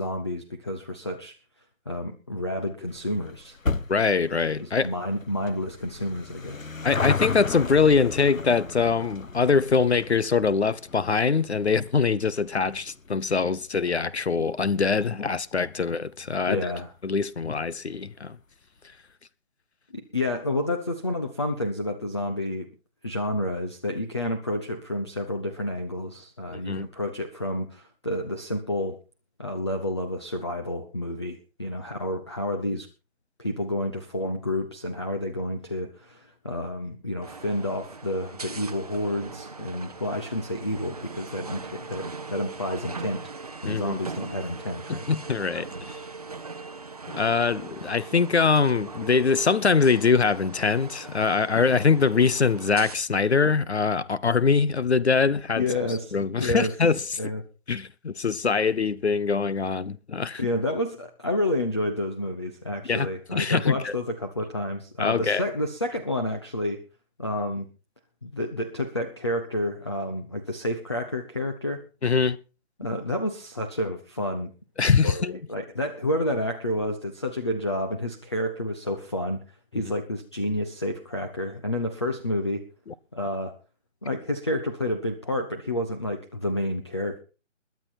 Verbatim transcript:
zombies because we're such um, rabid consumers. Right, right. I, mind, mindless consumers, I guess. I, I think that's a brilliant take that um, other filmmakers sort of left behind, and they only just attached themselves to the actual undead aspect of it, uh, yeah. at least from what I see. Yeah. Yeah, well, that's that's one of the fun things about the zombie genre is that you can approach it from several different angles. Uh, mm-hmm. You can approach it from the the simple uh, level of a survival movie. You know, how are how are these people going to form groups, and how are they going to, um, you know, fend off the, the evil hordes? And well, I shouldn't say evil because that that, that implies intent. Mm-hmm. Zombies don't have intent. Right. right. Uh, I think um, they sometimes they do have intent. Uh, I, I think the recent Zack Snyder uh, Army of the Dead had yes, some sort of yes, yeah. society thing going on. Uh, yeah, that was. I really enjoyed those movies. Actually, yeah. I watched okay. those a couple of times. Uh, okay. The, sec- the second one actually um, that that took that character, um, like the Safecracker character. Mm-hmm. Uh, that was such a fun. like that whoever that actor was did such a good job, and his character was so fun. He's like this genius safecracker, and in the first movie uh like his character played a big part, but he wasn't like the main character.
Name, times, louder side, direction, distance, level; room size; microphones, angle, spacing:
voice 1, 0.0-1.4 1.9-3.6 4.6-6.7 16.5-16.9 19.9-22.7 23.0-29.0 29.4-32.9 33.4-43.2 43.6-45.1 55.5-56.7 57.2-57.4 60.4-66.8 67.2-67.7 68.2-71.8 72.8-74.5 74.8-79.4 79.7-82.7 83.1-83.6 84.0-87.2, left 1 dB, 20° left, 0.7 m, -30 dB
sound 1, 2.9-15.6 15.9-16.0 16.9-17.0 17.2-17.3 17.6-17.7, left 4 dB, 90° left, 1.3 m, -35 dB
voice 2, 3.9-4.9 6.8-16.7 17.0-18.4 26.5-26.9 43.6-44.0 44.9-45.9 47.1-55.6 56.1-57.2 57.7-60.4 62.8-63.9 65.0-65.4 72.0-72.4 74.8-75.4, left 5 dB, 55° left, 0.8 m, -23 dB
sound 2, 37.2-52.9, right 4 dB, 30° right, 0.8 m, -40 dB
21.5 x 8.2 x 4.4 m
figure-of-eight pair, 160°, 39 cm